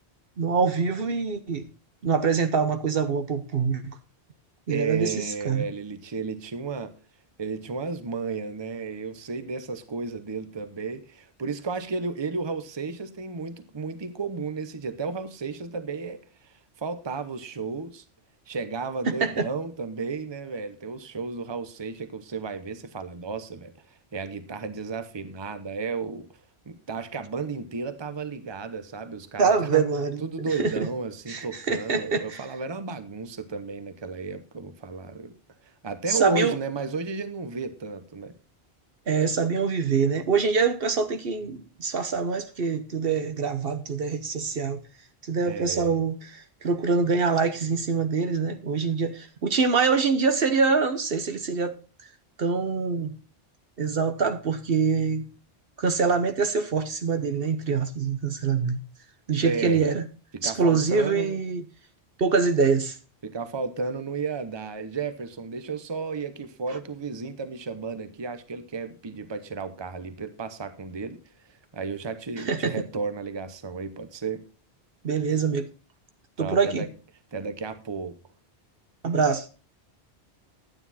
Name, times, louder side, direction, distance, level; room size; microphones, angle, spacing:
voice 1, 0.4-1.6 2.0-4.0 4.7-5.7 19.1-19.5 29.4-30.3 30.6-30.9 31.3-32.4 36.1-36.6 39.1-44.8 45.2-51.8 52.4-53.1 53.8-55.2 55.8-58.8 59.3-60.0 60.4-61.6 62.2-63.0 72.4-72.7 75.0-75.7 76.4-76.9 79.0-79.5, right 5 dB, 60° right, 1.2 m, -25 dB
voice 2, 4.7-6.9 7.4-18.0 18.5-26.3 26.7-29.8 30.2-35.3 35.6-38.3 45.4-45.9 59.4-59.8 60.3-61.4 63.2-71.2 71.5-74.4 76.4-76.9 77.3-78.2, right 4 dB, 25° right, 0.9 m, -33 dB
12.0 x 9.4 x 4.2 m
omnidirectional pair, 1.1 m